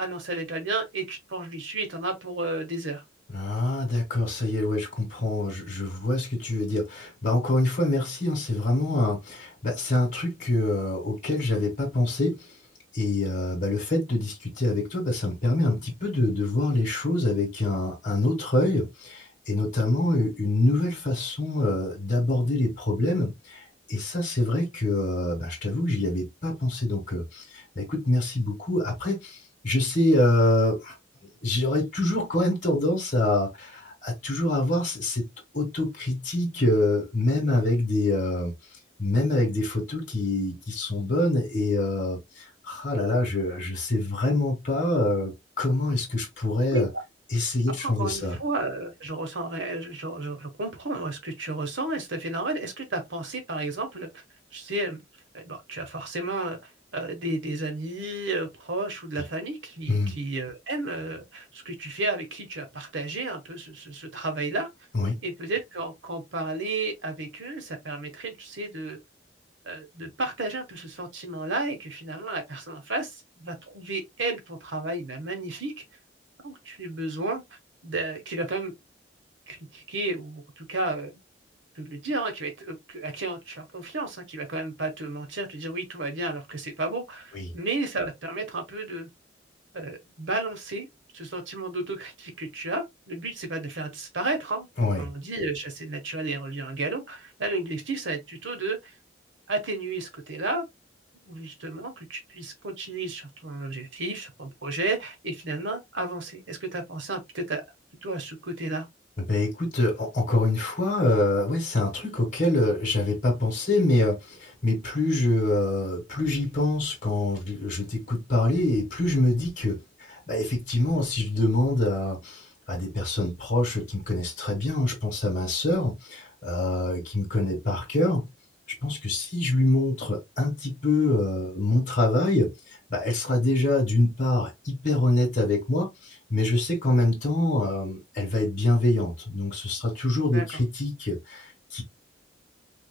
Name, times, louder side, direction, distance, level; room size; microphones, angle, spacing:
voice 1, 0.0-3.0 46.7-47.0 47.8-54.2 54.5-55.0 55.3-64.7 65.2-69.0 69.6-75.7 76.4-78.7 79.5-81.2 81.7-89.1 89.7-90.9 91.1-94.7 95.0-98.9 99.5-100.7 101.3-107.6 108.0-108.9 140.3-140.6, right 2 dB, 85° right, 1.1 m, -32 dB
voice 2, 3.3-12.5 12.9-30.9 31.4-35.3 35.5-38.5 39.0-46.9 47.3-48.4 59.9-60.2 64.9-65.2 87.3-87.5 94.8-95.0 109.2-128.3 128.8-141.8, left 2 dB, 45° left, 1.6 m, -25 dB
3.6 x 3.0 x 2.2 m
head